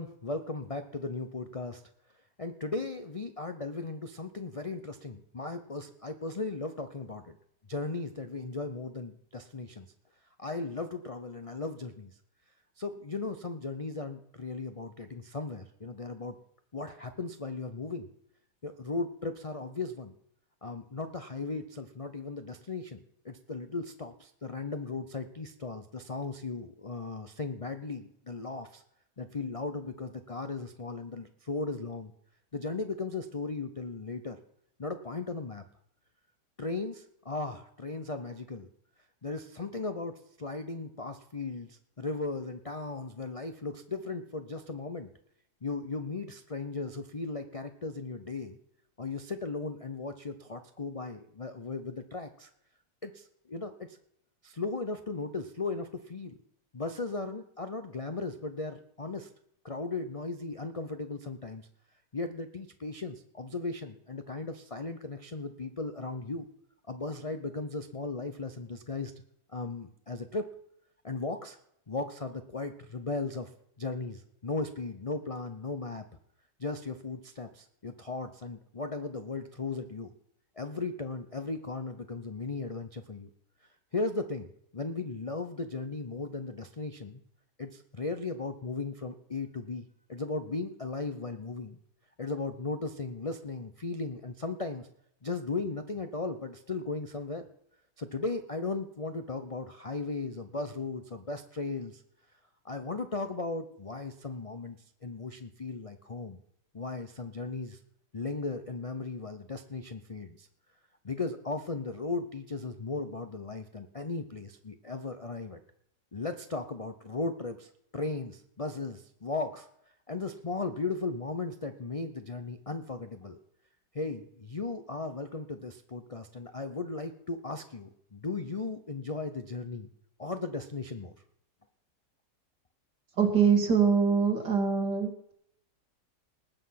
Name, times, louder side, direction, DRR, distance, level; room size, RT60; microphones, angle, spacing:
voice 1, 0.0-1.8 2.4-7.4 7.7-9.9 10.4-12.2 12.8-16.4 16.7-18.1 18.6-20.1 20.6-28.8 29.2-32.1 32.5-34.4 34.8-35.6 36.6-38.7 39.2-40.1 40.4-45.1 45.6-48.6 49.0-52.5 53.0-54.0 54.4-56.4 56.7-59.3 59.6-61.7 62.1-66.5 66.9-69.1 69.5-70.5 71.0-71.6 71.9-73.5 73.8-76.1 76.6-80.1 80.6-83.3 83.9-87.2 87.6-91.8 92.2-94.9 95.2-97.5 98.0-102.0 102.6-106.4 106.7-107.8 108.1-110.5 111.0-115.6 116.1-119.7 120.1-123.4 123.9-129.9 130.2-131.1, left 3 dB, 55° left, 8 dB, 0.3 m, -36 dB
voice 2, 133.2-135.3, right 6 dB, 80° right, 3 dB, 2.9 m, -24 dB
19.5 x 7.6 x 5.8 m, 0.73 s
omnidirectional pair, 1.8 m